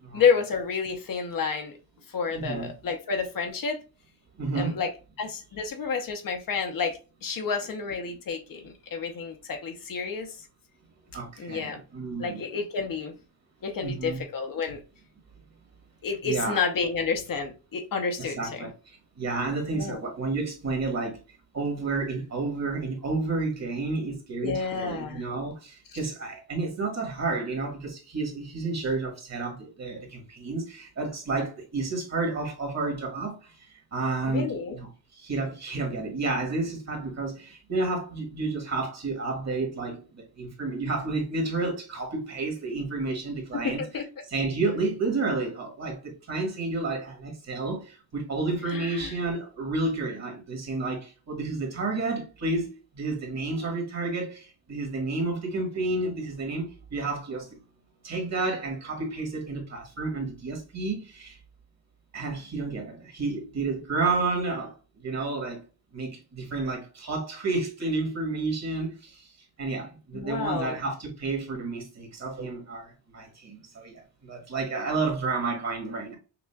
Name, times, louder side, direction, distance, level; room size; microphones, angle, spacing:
voice 1, 0.1-1.8 2.1-3.8 4.5-4.9 5.2-10.5 11.4-11.8 12.2-13.1 13.6-14.8 16.0-18.7 19.7-20.0 24.4-25.2 25.9-26.0 34.3-34.8 43.5-44.1 48.7-49.1 70.1-70.8, left 5 dB, 55° left, 0.9 m, -30 dB
voice 2, 2.3-2.7 4.4-4.8 11.1-12.4 13.8-14.2 16.2-16.6 18.4-21.2 21.5-34.5 34.8-34.9 35.1-43.8 44.3-57.6 58.0-61.4 62.1-65.6 65.9-69.3 69.6-76.2, right 3 dB, 40° right, 1.7 m, -31 dB
5.9 x 2.5 x 2.3 m
cardioid pair, 125°, 40 cm